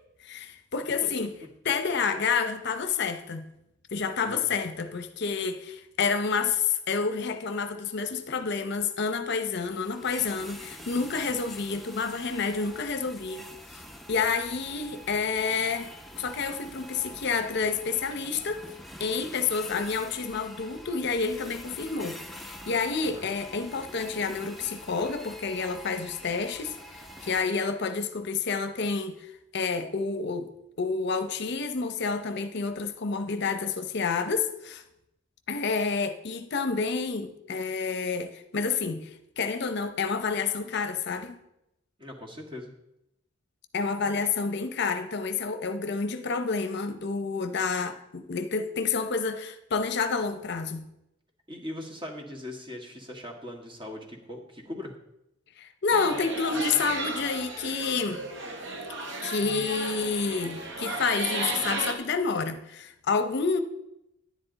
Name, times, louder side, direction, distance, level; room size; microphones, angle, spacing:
voice 1, 0.2-1.3 1.6-3.5 3.9-13.5 14.1-18.6 19.0-30.5 30.8-34.8 35.5-41.4 43.7-50.9 55.6-58.2 59.2-63.6, left 5 dB, 60° left, 0.7 m, -29 dB
sound 1, 9.5-27.4, equal, ahead, 0.7 m, -46 dB
voice 2, 42.0-42.7 51.5-54.9, left 1 dB, 25° right, 1.8 m, -40 dB
sound 2, 55.9-61.9, right 2 dB, 65° right, 1.3 m, -34 dB
10.5 x 10.0 x 4.0 m
head